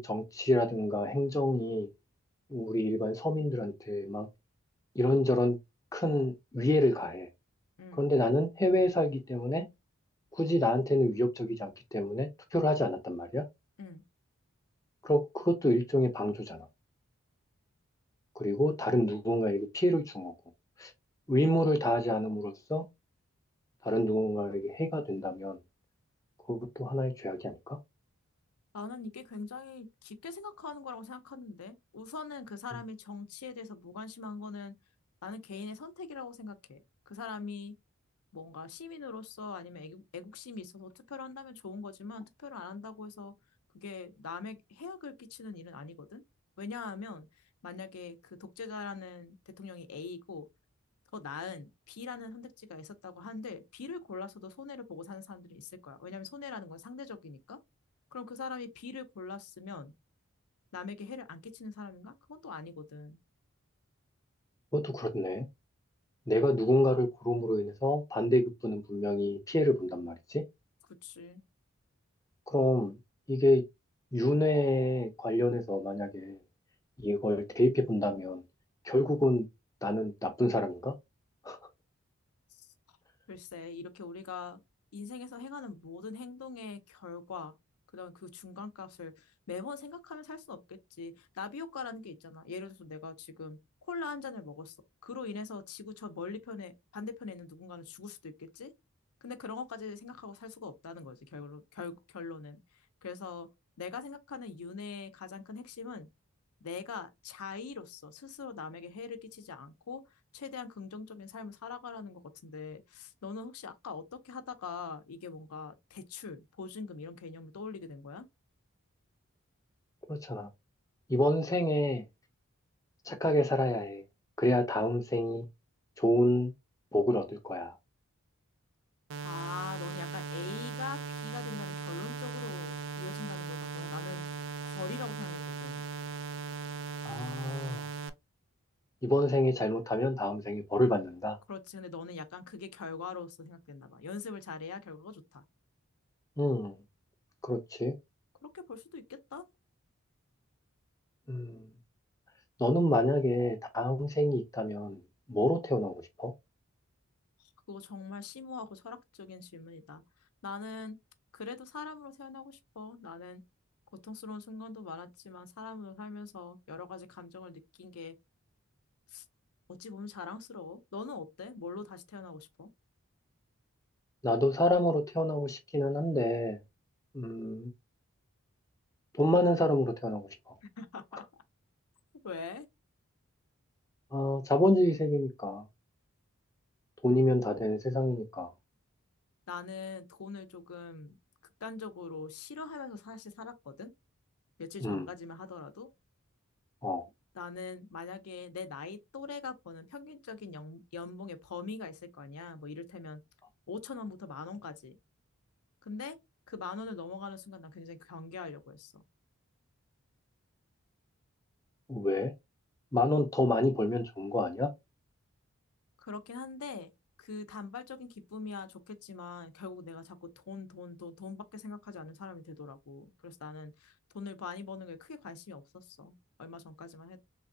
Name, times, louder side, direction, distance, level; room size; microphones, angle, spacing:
voice 1, 0.0-1.9 2.5-4.3 5.0-5.6 5.9-7.3 8.0-9.6 10.3-13.4 15.0-16.7 18.4-20.3 20.8-20.9 21.3-22.8 23.8-25.6 26.5-27.8 64.7-65.5 66.3-70.4 72.5-72.9 73.3-73.6 74.1-76.4 77.0-78.4 78.8-79.4 79.8-80.9 81.4-81.6 120.1-120.5 121.1-122.0 123.1-124.0 124.4-125.4 126.0-126.5 126.9-127.8 137.0-137.9 139.0-141.4 146.4-146.8 147.4-148.0 151.3-151.7 152.6-155.0 155.3-156.3 174.2-176.6 177.1-177.7 179.1-180.5 184.1-185.6 187.0-188.5 194.8-195.1 196.8-197.0 211.9-212.3 212.9-214.7, left 1 dB, 15° left, 0.5 m, -28 dB
voice 2, 7.8-8.1 13.8-14.0 28.7-34.7 35.2-37.8 38.3-43.3 43.7-46.2 46.6-47.3 47.6-50.5 51.1-57.6 58.1-59.9 60.7-63.2 71.0-71.4 82.6-82.7 83.3-84.6 84.9-87.5 87.9-93.6 93.9-94.8 95.0-98.7 99.2-102.6 103.0-103.5 103.8-106.1 106.6-110.0 110.3-118.3 129.2-134.3 134.6-135.8 141.5-145.4 148.4-149.5 157.7-160.0 160.4-161.0 161.3-163.4 164.0-168.2 169.1-169.2 169.8-172.7 180.6-181.2 182.2-182.7 189.5-191.2 191.6-193.9 194.6-195.9 197.3-203.2 203.7-205.0 205.8-206.2 206.5-209.0 216.0-216.9 217.2-227.2, left 5 dB, 85° left, 0.6 m, -43 dB
sound 1, 129.1-138.1, right 4 dB, 60° right, 0.3 m, -39 dB
3.3 x 3.3 x 2.6 m
head